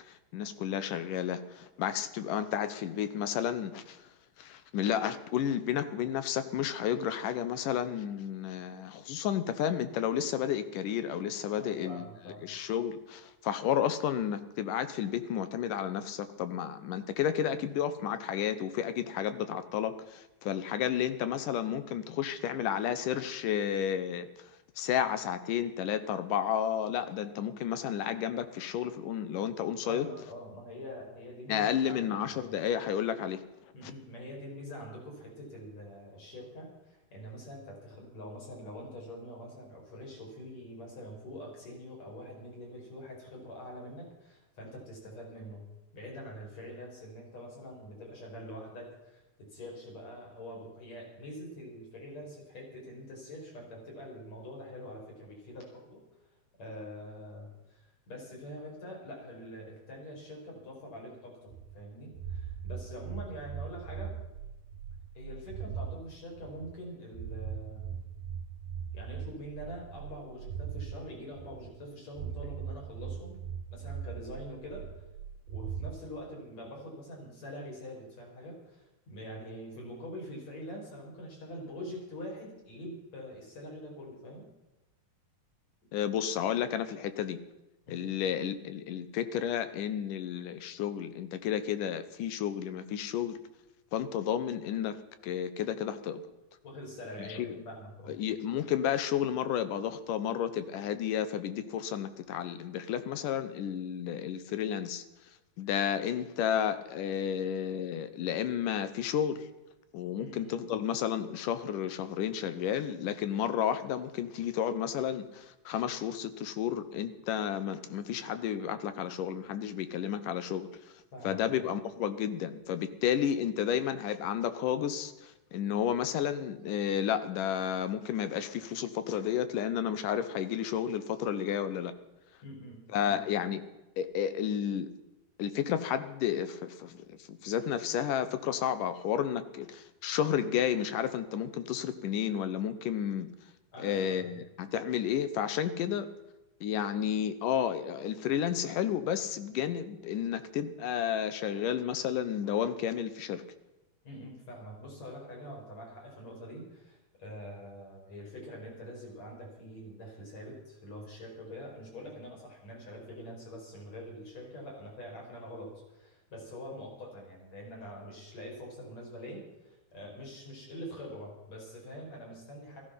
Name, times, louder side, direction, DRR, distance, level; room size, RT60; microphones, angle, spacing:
voice 1, 0.1-4.0 4.4-12.0 12.4-24.3 24.8-30.1 31.5-33.4 33.8-33.9 85.9-87.4 87.9-93.4 93.9-95.0 95.2-96.2 97.2-97.6 98.1-105.0 105.6-109.5 109.9-120.7 121.2-131.9 132.9-133.6 134.0-134.9 135.4-143.3 143.8-146.1 146.6-153.4, left 9 dB, 80° left, 12 dB, 2.6 m, -32 dB
voice 2, 11.6-12.5 29.8-32.5 33.7-45.7 45.9-56.0 56.6-64.2 65.2-68.0 68.9-73.4 73.7-74.9 75.5-84.5 87.9-88.0 96.6-98.2 110.2-110.5 121.1-121.6 132.4-133.1 143.7-144.3 154.0-172.8, equal, 55° left, -1 dB, 6.1 m, -45 dB
sound 1, 61.5-66.0 66.3-71.0 71.3-71.9 72.1-76.0, right 8 dB, 75° right, 2.3 m, -40 dB
16.0 x 14.5 x 5.8 m, 1.0 s
omnidirectional pair, 3.7 m